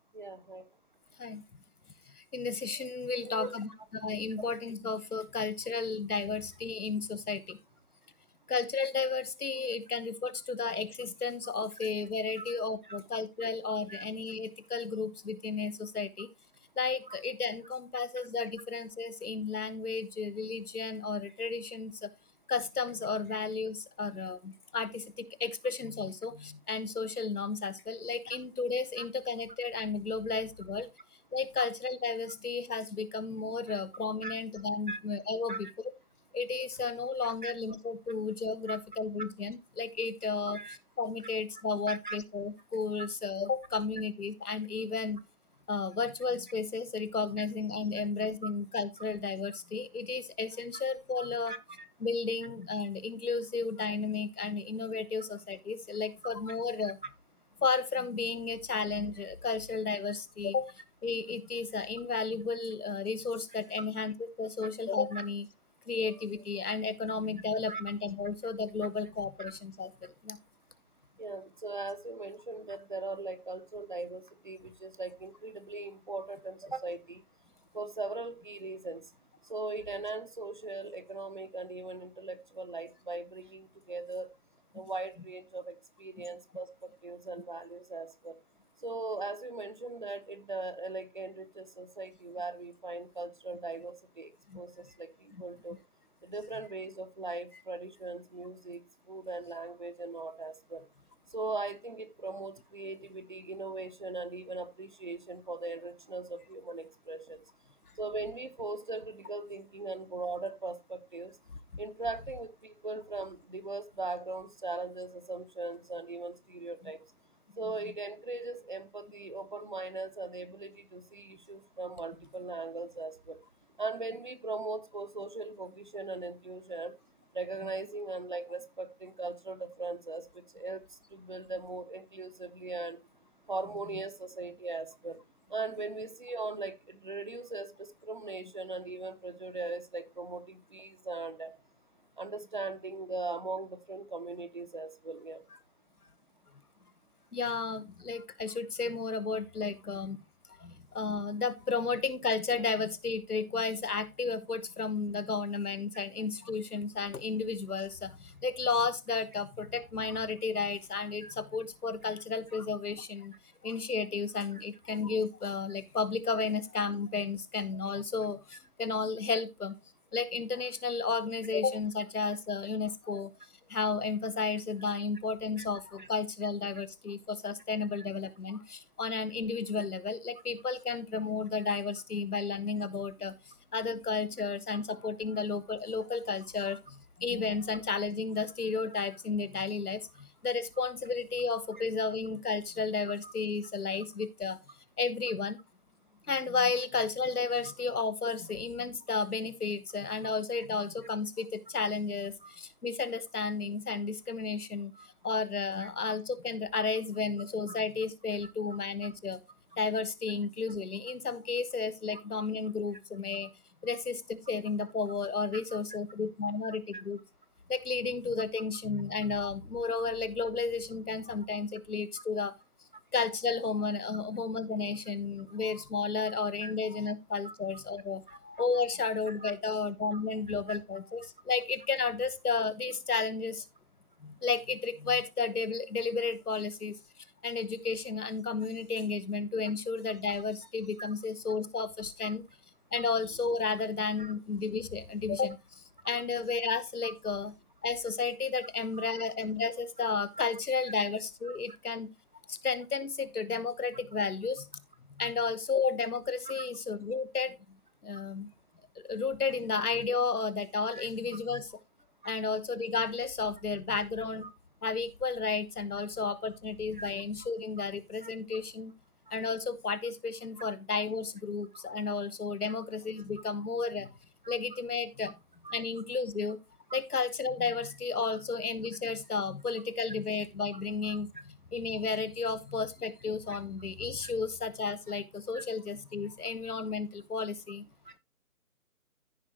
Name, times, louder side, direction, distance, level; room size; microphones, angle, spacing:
voice 1, 0.1-0.7 3.2-3.5 4.4-4.5 12.4-12.5 12.8-13.0 13.9-14.1 17.1-17.2 18.2-18.3 29.0-29.1 31.6-31.7 34.2-34.3 34.9-35.0 35.5-35.6 37.2-37.5 38.7-38.8 40.5-40.8 41.9-42.2 47.4-47.5 48.4-48.5 51.2-51.6 56.8-56.9 65.1-65.3 67.7-67.8 69.4-69.5 71.2-77.2 77.7-79.0 79.5-84.3 84.7-86.7 87.0-88.4 88.8-94.3 94.5-95.8 96.2-98.8 99.1-100.8 101.3-107.4 108.0-111.3 111.8-117.0 117.6-123.4 123.8-126.9 127.3-130.8 131.1-133.0 133.5-135.2 135.5-141.6 142.2-145.4 161.2-161.3 164.5-164.6 169.3-169.4 175.6-175.7 176.0-176.1 184.7-184.8 191.7-191.8 193.2-193.3 197.7-197.8 202.4-202.6 204.9-205.1 205.8-206.1 207.7-207.8 208.4-208.5 212.1-212.5 213.9-214.0 215.5-215.6 216.9-217.0 226.6-226.7 227.4-227.5 228.3-228.4 229.3-229.5 230.1-230.2 230.7-230.8 241.0-241.1 242.2-242.3 242.9-243.0 244.2-244.3 247.0-247.3 249.0-249.1 250.3-250.4 251.7-251.8 256.5-256.6 260.9-261.1 262.2-262.3 264.4-264.5 266.2-266.3 267.0-267.1 268.2-268.3 274.4-274.8 275.6-275.8 276.9-277.0 280.7-281.2 283.5-283.6 285.5-285.6 288.1-288.2, right 3 dB, 35° right, 0.6 m, -39 dB
voice 2, 2.1-7.6 8.5-16.3 16.8-22.1 22.5-30.9 31.3-35.7 36.3-40.6 41.0-45.2 45.7-51.5 52.0-57.0 57.6-60.6 61.0-65.5 65.9-70.4 94.5-94.6 147.3-150.2 150.6-163.3 163.6-169.8 170.1-173.3 173.7-183.4 183.7-194.6 195.0-195.6 196.3-204.9 205.2-209.4 209.8-213.5 213.8-217.2 217.7-222.5 223.1-233.7 234.2-236.9 237.4-242.4 242.9-247.5 247.8-252.1 252.5-254.7 255.2-257.5 258.0-258.5 259.1-261.7 262.2-264.4 264.8-268.9 269.3-274.1 274.5-275.3 275.7-276.6 276.9-281.3 281.7-287.8, left 5 dB, 85° left, 1.4 m, -33 dB
14.5 x 5.2 x 2.9 m
figure-of-eight pair, 160°, 44 cm